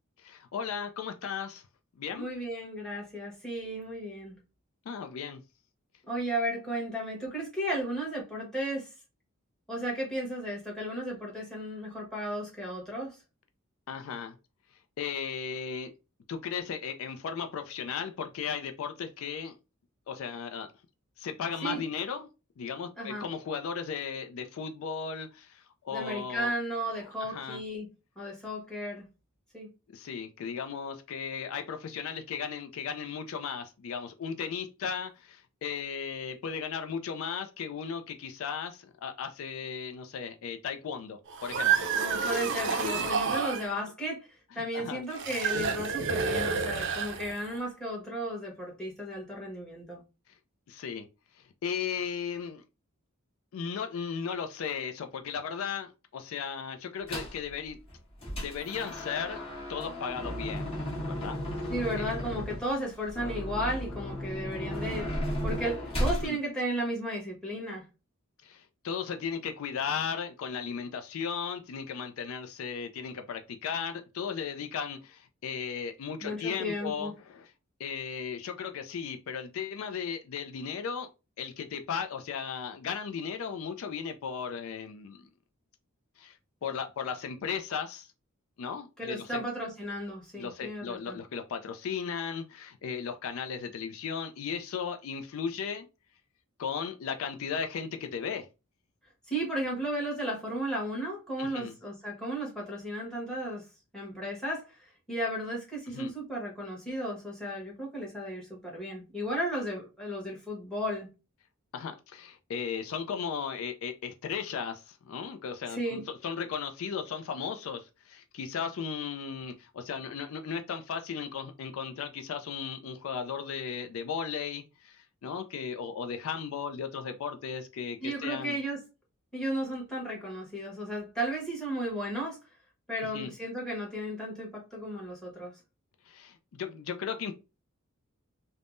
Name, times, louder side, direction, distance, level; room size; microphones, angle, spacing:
voice 1, 0.2-1.6 2.0-2.3 4.9-5.4 13.9-14.4 15.0-15.9 16.3-19.6 20.1-20.7 21.2-22.3 22.6-26.5 27.0-27.6 29.9-41.9 42.7-42.8 44.6-45.0 46.6-46.7 50.7-51.1 51.6-52.6 53.5-57.8 58.3-59.4 59.7-60.7 61.0-61.4 66.2-66.4 68.4-77.5 77.8-81.1 81.4-85.3 86.2-86.4 86.6-88.1 88.6-89.4 90.4-95.9 96.6-98.5 101.4-101.7 105.9-106.1 111.7-128.6 133.1-133.3 136.1-137.3, left 6 dB, 65° left, 0.3 m, -36 dB
voice 2, 2.1-4.4 6.1-8.9 9.7-13.2 21.6-21.8 23.0-23.2 25.9-27.9 28.2-29.0 29.5-29.7 41.9-50.0 61.7-65.1 65.4-67.8 76.2-77.1 89.0-91.2 99.3-103.6 103.9-111.1 115.7-116.0 128.0-128.8 129.3-132.4 132.9-135.5, equal, 5° left, 1.1 m, -34 dB
sound 1, 41.3-43.7 45.1-47.6, right 5 dB, 60° right, 0.5 m, -29 dB
sound 2, 57.1-57.4 57.9-66.3, equal, 25° left, 1.4 m, -34 dB
3.4 x 2.1 x 2.5 m
head